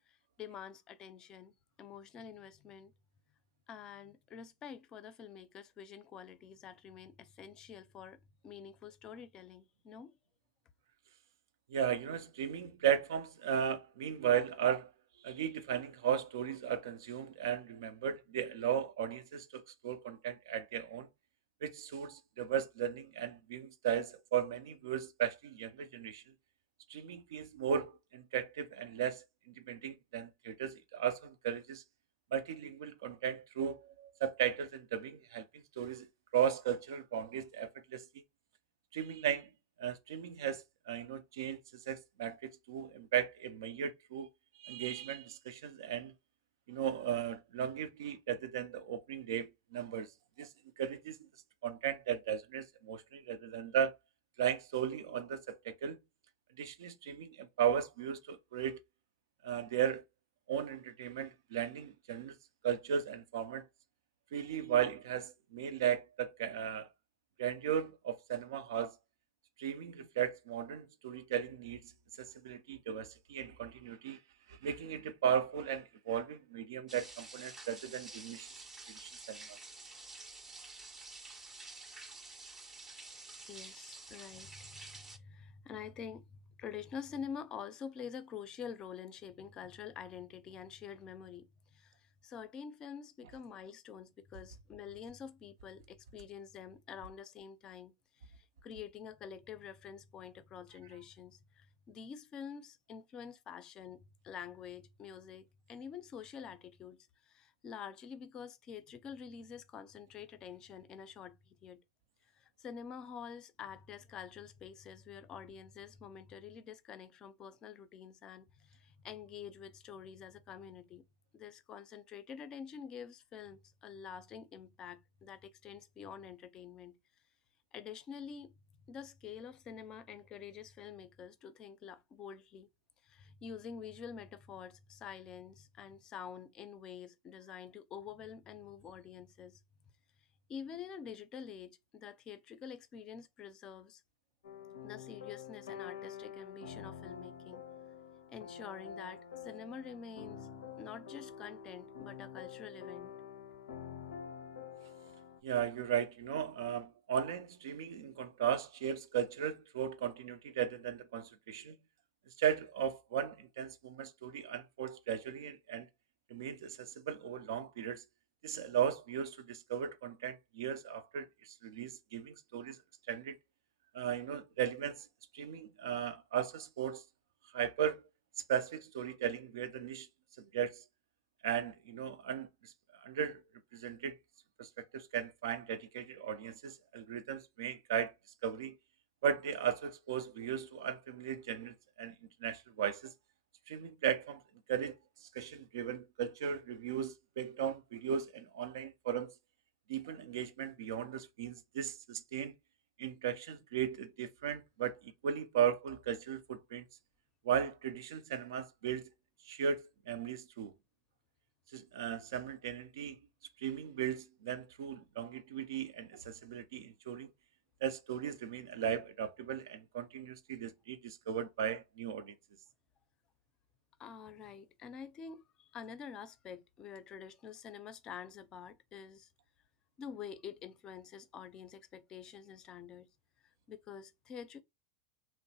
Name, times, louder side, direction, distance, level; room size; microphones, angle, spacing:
voice 1, 0.1-1.5 1.8-2.9 3.7-10.2 83.5-107.0 107.2-111.8 112.2-121.0 121.3-126.9 127.7-128.5 128.9-132.7 133.0-139.6 140.5-144.0 144.8-147.6 148.3-150.5 150.8-153.1 224.0-229.3 230.0-233.1 233.7-234.6, left 7 dB, 35° left, 0.4 m, -48 dB
voice 2, 11.7-14.9 15.2-21.1 21.6-26.2 26.9-29.2 29.6-31.8 32.3-38.1 38.9-39.5 39.8-44.3 44.6-46.1 46.7-50.1 50.4-50.5 50.8-51.2 51.6-54.0 54.4-56.0 56.6-58.8 59.4-60.0 60.5-62.3 62.6-63.7 64.3-66.9 67.4-68.9 69.6-71.8 72.2-74.2 74.5-78.5 78.9-79.6 155.4-161.7 162.4-165.9 166.3-168.0 168.4-172.8 173.1-173.4 173.9-175.0 175.3-177.0 177.5-178.0 178.5-180.1 180.5-180.8 181.4-182.7 183.0-183.4 183.7-184.2 184.6-188.1 188.4-188.7 189.2-192.1 192.4-193.1 193.7-194.4 194.7-194.9 195.3-199.3 199.9-202.5 203.0-206.9 207.4-209.1 209.5-210.7 211.7-213.2 213.6-217.3 217.8-222.3, right 8 dB, 75° right, 0.4 m, -36 dB
sound 1, 76.9-85.2, right 3 dB, 15° right, 0.5 m, -50 dB
sound 2, 144.4-155.4, left 8 dB, 90° left, 0.5 m, -47 dB
3.0 x 2.0 x 2.7 m
hypercardioid pair, 105°, 2 cm